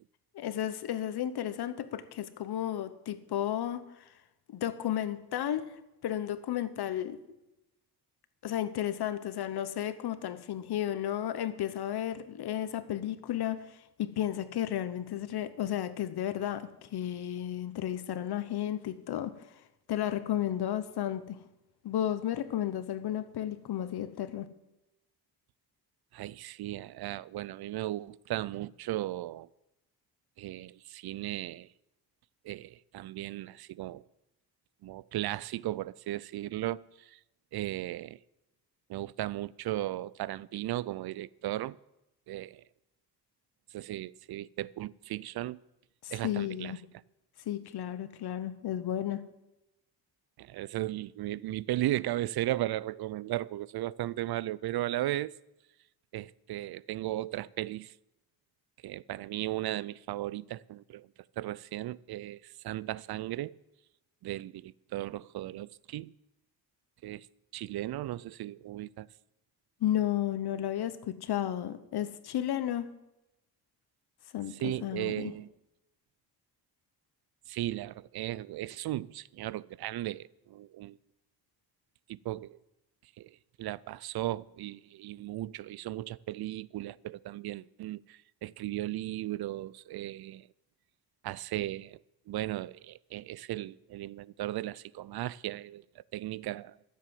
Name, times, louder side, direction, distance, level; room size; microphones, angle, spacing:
voice 1, 0.3-3.8 4.5-5.7 6.0-7.2 8.4-19.3 19.9-21.4 21.8-24.5 46.0-46.8 47.5-49.2 69.8-72.9 74.3-75.3, left 11 dB, 75° left, 1.1 m, -33 dB
voice 2, 26.1-29.5 30.4-31.7 32.4-34.0 34.8-37.2 37.5-38.2 38.9-41.8 42.3-42.6 43.7-45.6 46.1-46.7 50.4-55.3 56.1-57.9 58.8-61.1 61.4-63.5 64.2-66.1 67.0-67.3 67.5-69.1 74.5-75.5 77.5-81.0 82.1-82.6 83.2-90.5 91.2-92.0 92.3-96.8, right 15 dB, 70° right, 0.5 m, -36 dB
13.5 x 7.6 x 7.6 m
cardioid pair, 95°, 39 cm